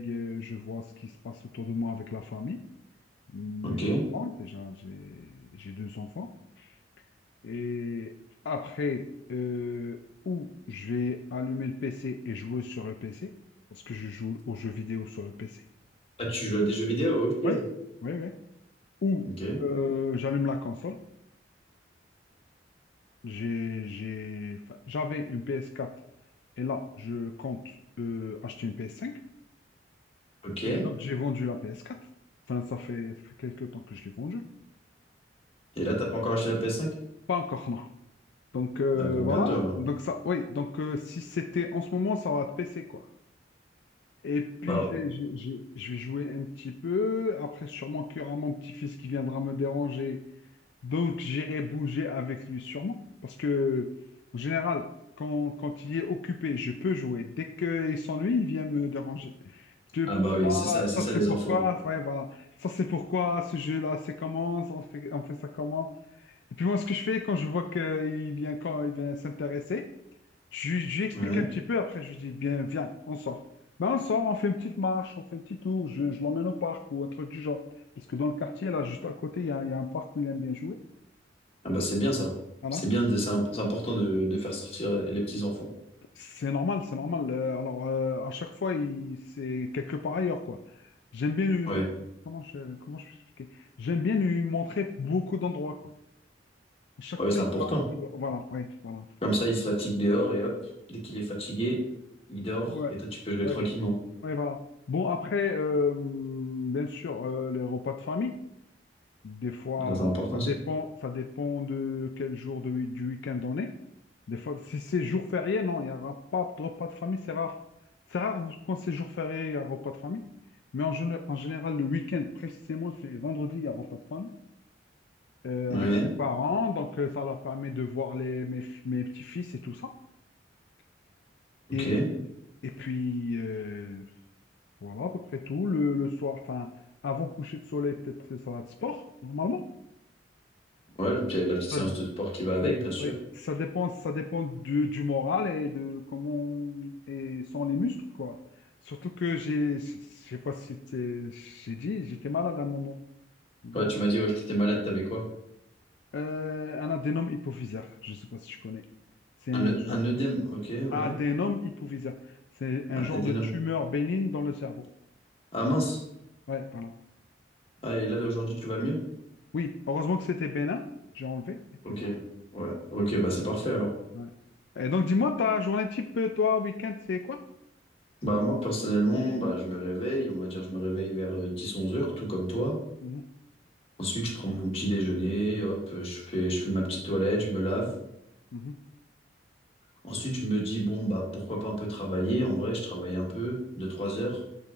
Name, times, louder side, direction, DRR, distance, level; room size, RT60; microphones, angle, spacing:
voice 1, 0.0-2.6 3.3-3.8 4.1-6.3 6.6-6.7 7.4-8.1 8.4-10.0 10.3-13.3 13.7-15.6 17.4-17.6 18.0-18.3 19.0-19.3 19.6-21.0 23.2-25.9 26.6-29.2 30.6-32.0 32.5-34.5 37.3-37.9 38.5-43.1 44.2-50.2 50.8-53.9 54.3-54.9 55.2-60.1 60.4-69.9 70.5-73.4 73.8-77.6 78.0-80.8 82.6-82.8 86.2-91.9 92.3-95.9 97.0-99.0 102.7-102.9 103.4-103.6 104.2-104.6 104.9-108.4 109.2-110.0 110.3-113.8 114.3-117.6 118.1-120.3 120.7-124.3 125.4-129.9 131.7-132.0 132.6-134.0 134.8-136.7 137.0-139.6 141.7-141.9 142.6-148.4 148.8-153.0 153.6-153.9 156.1-158.8 159.4-160.0 160.9-164.9 166.5-166.9 169.5-170.9 171.1-171.6 171.9-172.1 174.1-174.3 174.8-177.4 183.0-183.2 188.5-188.8, left 4 dB, 70° left, 6 dB, 0.4 m, -32 dB
voice 2, 3.6-4.0 16.2-17.6 19.4-19.6 30.4-30.8 35.7-36.9 39.0-39.7 44.7-44.8 60.1-61.6 71.1-71.4 81.6-82.3 82.7-85.7 91.7-91.8 97.2-97.8 99.2-100.5 100.9-101.8 102.3-103.0 103.3-104.0 109.8-110.5 125.7-126.1 131.8-132.0 141.0-143.1 153.7-155.2 159.5-161.1 163.0-163.5 165.5-166.0 167.8-169.0 171.8-172.2 172.5-173.9 178.2-182.8 184.0-187.9 190.0-194.4, right 1 dB, 35° left, -1 dB, 1.5 m, -29 dB
6.7 x 6.4 x 2.5 m, 0.80 s
head